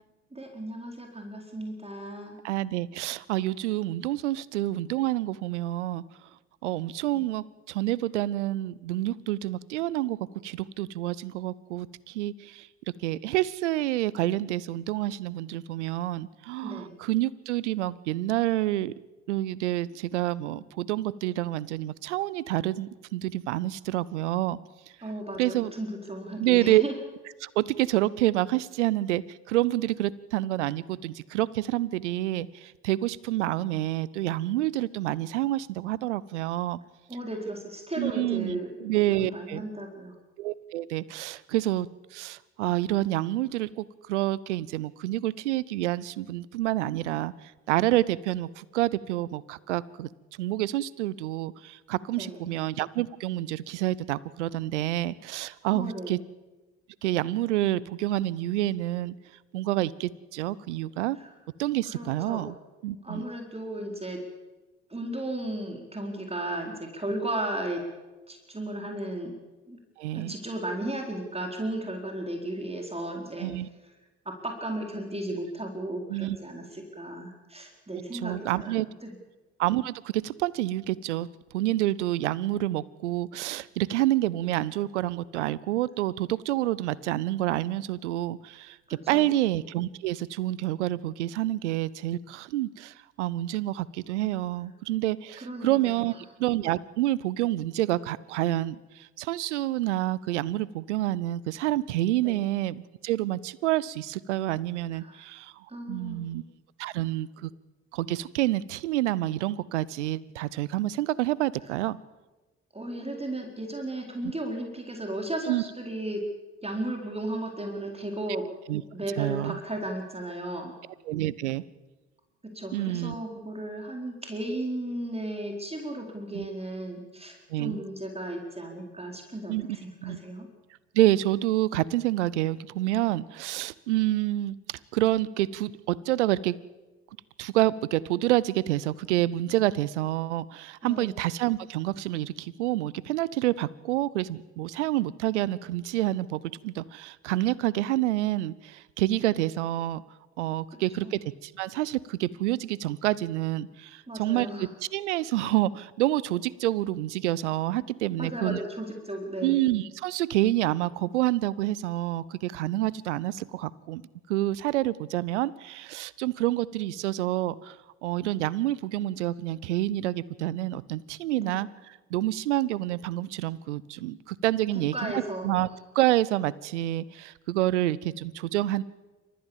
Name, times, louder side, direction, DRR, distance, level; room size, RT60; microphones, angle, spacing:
voice 1, 0.3-2.4 16.6-16.9 25.0-26.9 37.1-38.7 39.0-40.1 52.2-52.5 55.7-56.2 61.1-61.3 61.9-62.4 63.0-64.2 64.9-67.8 68.3-69.3 69.7-69.8 70.1-73.5 74.3-79.1 89.1-89.3 95.4-96.0 102.2-102.4 104.9-105.2 105.7-106.3 112.7-116.3 116.6-118.5 118.9-120.8 122.4-130.5 140.8-141.2 151.0-151.1 154.1-154.7 158.2-159.6 171.4-171.6 174.9-175.6, right 1 dB, 15° right, 3 dB, 4.3 m, -35 dB
voice 2, 2.4-6.0 6.6-10.2 10.4-12.7 13.0-18.9 19.3-24.6 25.4-25.7 26.4-26.8 27.4-36.8 38.0-39.6 40.4-47.3 47.7-50.1 50.4-56.2 57.0-59.1 59.5-61.2 61.6-62.6 62.8-63.2 70.0-70.3 73.4-73.7 76.1-76.4 77.9-78.9 79.6-81.3 81.5-88.8 89.1-105.5 105.9-106.4 106.8-107.5 107.9-112.0 115.5-115.6 118.7-118.8 119.2-119.6 121.1-121.6 122.7-123.2 126.3-126.5 127.5-127.8 129.5-129.7 130.0-130.2 130.9-136.5 137.4-150.0 150.4-158.6 159.4-164.0 164.3-167.8 168.0-175.7 175.9-178.8, right 15 dB, 90° right, 22 dB, 0.6 m, -28 dB
28.5 x 14.5 x 7.4 m, 1.2 s
hypercardioid pair, 50°, 34 cm